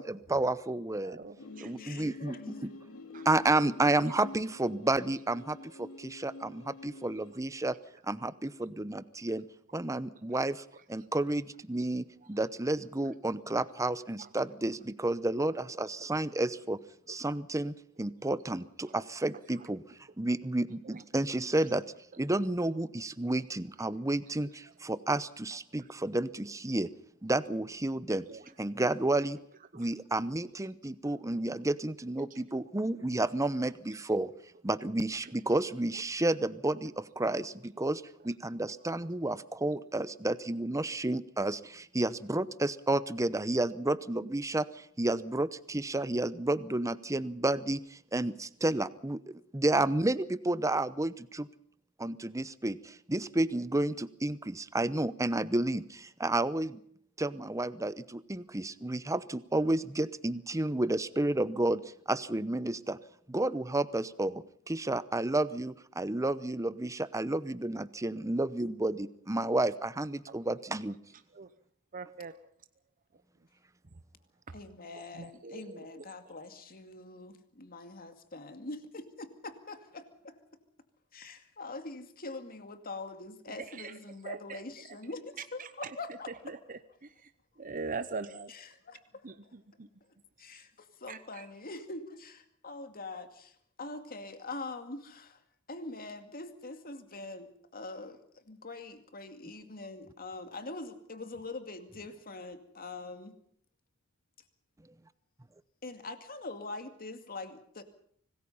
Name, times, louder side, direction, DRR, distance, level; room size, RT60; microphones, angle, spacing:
voice 1, 0.0-1.2 1.6-2.4 2.6-2.7 3.2-7.8 8.0-9.5 9.7-16.8 17.1-19.8 20.2-21.8 22.2-26.9 27.2-28.3 28.6-29.4 29.7-34.3 34.6-51.5 52.0-56.8 57.2-61.8 62.1-63.0 63.3-71.0, right 2 dB, 15° right, 15 dB, 0.8 m, -31 dB
voice 2, 1.0-1.7 3.1-3.2 28.3-28.4 71.4-71.5 71.9-72.3 75.1-75.6 83.8-83.9 84.2-84.6 87.6-88.5 89.2-89.3 91.1-91.4, right 4 dB, 40° right, 10 dB, 0.9 m, -40 dB
sound 1, 1.4-7.3, left 2 dB, 75° left, 2.7 m, -48 dB
voice 3, 1.8-2.4 74.5-80.3 81.1-86.6 88.5-89.5 90.4-95.4 95.7-98.2 98.5-103.3 105.8-107.8, left 2 dB, 45° left, 8 dB, 2.3 m, -43 dB
25.5 x 19.5 x 5.6 m, 0.65 s
head